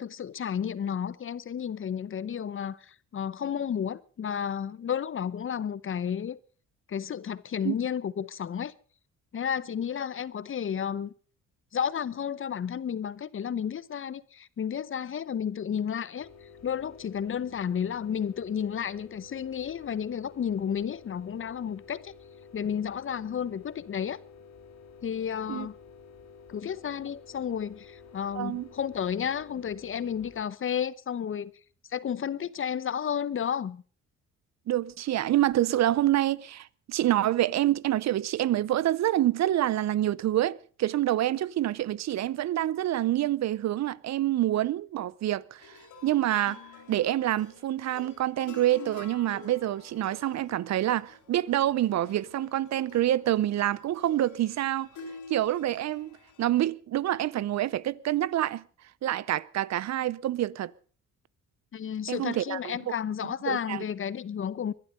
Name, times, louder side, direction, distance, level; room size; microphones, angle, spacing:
voice 1, 0.0-6.4 6.9-8.7 9.3-11.1 11.7-16.3 16.6-22.1 22.5-24.2 25.0-25.8 26.5-31.5 31.9-33.8 61.7-64.7, left 8 dB, 45° left, 0.9 m, -32 dB
sound 1, 16.2-30.4, left 5 dB, 60° left, 3.2 m, -51 dB
voice 2, 28.4-28.7 34.7-45.7 46.0-46.6 46.9-54.9 55.3-56.1 56.4-58.6 59.0-60.7 62.1-62.7 63.5-63.8, right 13 dB, 60° right, 0.6 m, -27 dB
sound 2, 45.6-56.6, left 4 dB, 85° left, 4.0 m, -49 dB
21.5 x 11.5 x 5.3 m
cardioid pair, 90°, 30 cm